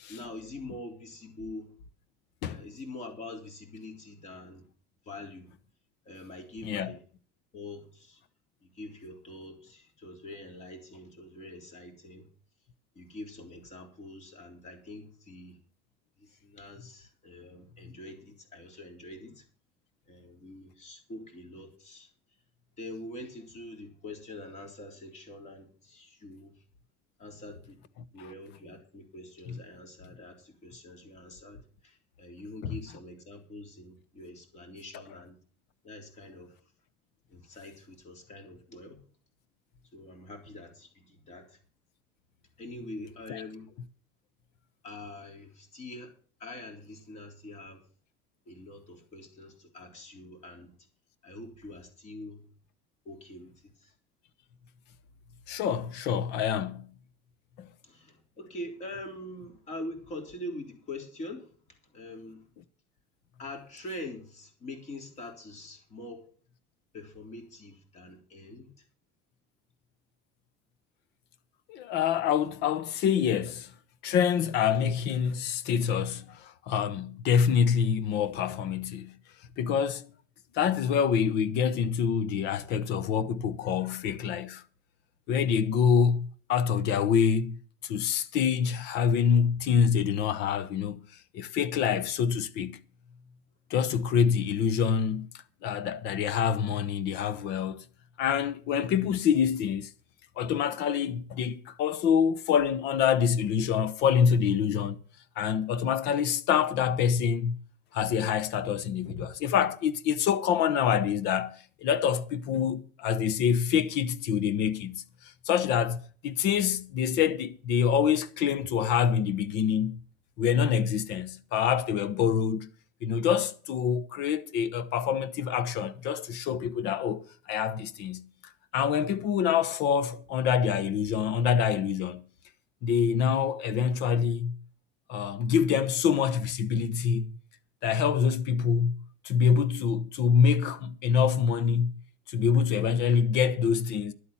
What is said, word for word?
Now, is it more visible? Uh, is it more about visibility than value? Um, I gave Yeah. my thoughts, you gave your thoughts. It was very enlightening, it was very exciting. You gave some examples, and I think the listeners um, enjoyed it. I also enjoyed it. Uh, we spoke a lot. Then we went into the question and answer section, and you answered pretty well. You asked me questions, I answered. I asked you questions, you answered. Uh, you even gave some examples in your explanation, and that is kind of insightful. It was kind of well. So I'm happy that you did that. Anyway, Thank you. um, I still, I and listeners still have a lot of questions to ask you, and I hope you are still okay with it. Sure, sure, I am. Okay, um, I will continue with the question. Um, are trends making status more performative than end? Uh, I would I would say yes. Trends are making status um, definitely more performative because that is where we, we get into the aspect of what people call fake life, where they go out of their way to stage having things they do not have, you know, a fake life, so to speak, just to create the illusion uh, that, that they have money, they have wealth. And when people see these things, automatically they also fall in under this illusion, fall into the illusion, and automatically stamp that person as a high status individual. In fact, it, it's so common nowadays that a lot of people, as they say, fake it till they make it, such that the things they said they, they always claim to have in the beginning were non-existent. Perhaps they were borrowed, you know, just to create a, a performative action, just to show people that, oh, I have these things. And when people now fall under their illusion, under that illusion, they now eventually um, give them so much visibility that helps those people to be able to to make enough money to be able to eventually get those things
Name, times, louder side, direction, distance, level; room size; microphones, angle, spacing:
voice 1, 0.1-1.7 2.5-4.7 5.1-5.5 6.1-7.0 7.5-8.2 8.6-12.3 13.0-15.6 16.2-19.4 20.1-22.1 22.8-26.5 27.2-27.8 28.1-35.4 35.8-36.5 37.3-39.0 39.9-41.6 42.6-43.7 44.8-46.1 46.4-47.8 48.5-50.7 51.2-52.5 53.1-53.9 57.8-61.5 61.9-62.4 63.4-66.2 66.9-68.7, left 1 dB, 35° left, 3.7 m, -44 dB
voice 2, 6.6-6.9 29.5-29.6 43.3-43.4 55.5-56.9 57.6-57.7 71.7-73.7 74.0-79.2 79.6-80.1 80.5-84.6 85.3-91.1 91.3-92.8 93.7-95.3 95.6-97.8 98.2-99.9 100.4-105.0 105.4-107.6 107.9-120.0 120.4-122.7 123.0-128.3 128.7-132.2 132.8-134.5 135.1-137.4 137.8-138.9 139.2-141.9 142.3-144.1, left 7 dB, 55° left, 0.9 m, -26 dB
11.5 x 8.5 x 7.2 m
cardioid pair, 160°, 21 cm